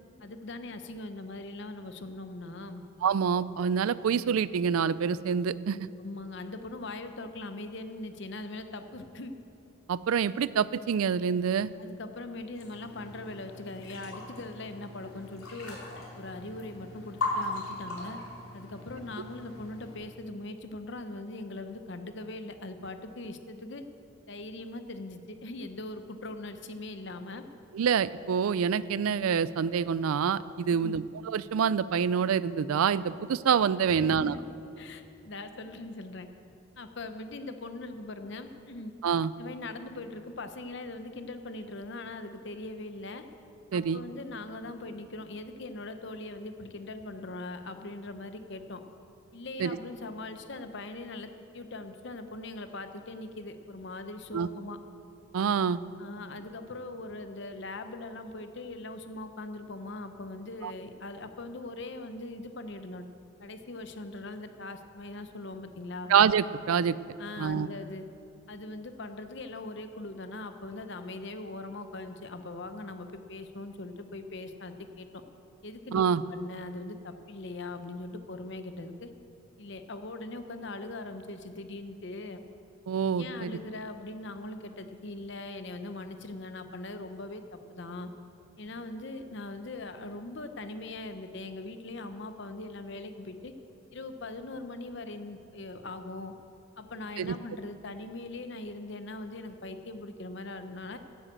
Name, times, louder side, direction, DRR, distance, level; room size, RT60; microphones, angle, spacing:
voice 1, 0.2-2.8 6.0-9.3 11.8-15.8 16.2-18.2 18.5-23.8 24.3-27.4 30.7-31.0 33.9-34.4 34.8-36.3 36.8-38.9 39.4-43.2 43.7-48.8 49.3-54.8 56.0-63.1 63.4-66.1 67.2-68.0 68.5-75.2 75.6-79.1 79.6-82.4 83.2-88.1 88.6-93.5 93.9-96.3 96.8-101.0, left 2 dB, 55° left, 8 dB, 0.8 m, -41 dB
voice 2, 3.0-5.9 9.9-11.7 27.7-34.4 39.0-39.3 43.7-44.0 49.6-49.8 54.3-54.5 55.3-55.8 60.6-60.7 66.1-67.0 67.4-67.7 75.9-76.2 82.9-83.6 97.2-97.4, right 7 dB, 85° right, 18 dB, 0.4 m, -26 dB
sound 1, 12.6-20.0, left 2 dB, 80° left, 3.5 m, -39 dB
12.0 x 9.1 x 7.9 m, 2.6 s
head